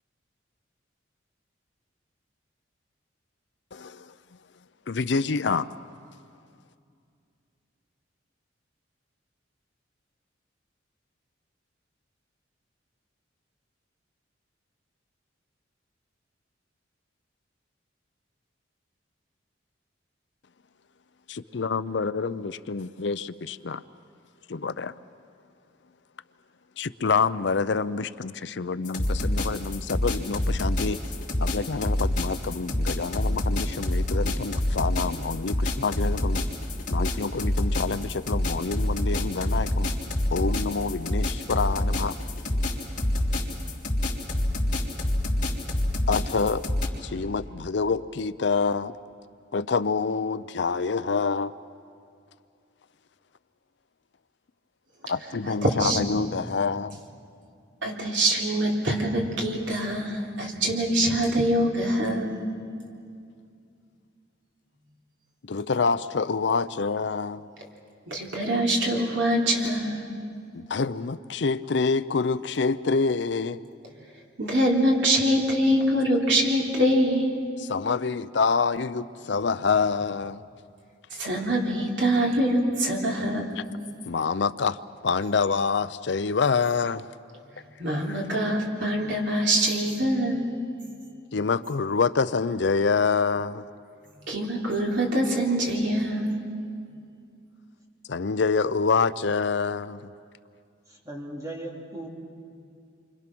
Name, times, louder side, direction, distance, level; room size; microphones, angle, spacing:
voice 1, 3.7-4.1 4.9-5.7 21.3-23.8 24.5-24.9 26.8-31.0 31.4-36.4 36.9-39.9 40.3-42.2 46.0-46.6 47.0-49.0 49.5-51.5 55.1-57.0 65.4-67.5 70.5-73.6 77.6-80.5 83.6-83.7 84.0-87.1 88.1-88.2 91.3-93.6 98.1-100.1, left 4 dB, 65° left, 0.5 m, -27 dB
sound 1, 28.8-46.9, left 1 dB, 40° left, 3.3 m, -26 dB
voice 2, 55.4-56.0 57.8-62.4 68.1-70.0 74.4-77.3 81.1-83.5 87.8-90.5 94.3-96.4, right 1 dB, 70° right, 3.4 m, -24 dB
voice 3, 100.9-102.1, right 1 dB, 15° right, 2.7 m, -37 dB
28.0 x 25.0 x 6.1 m
head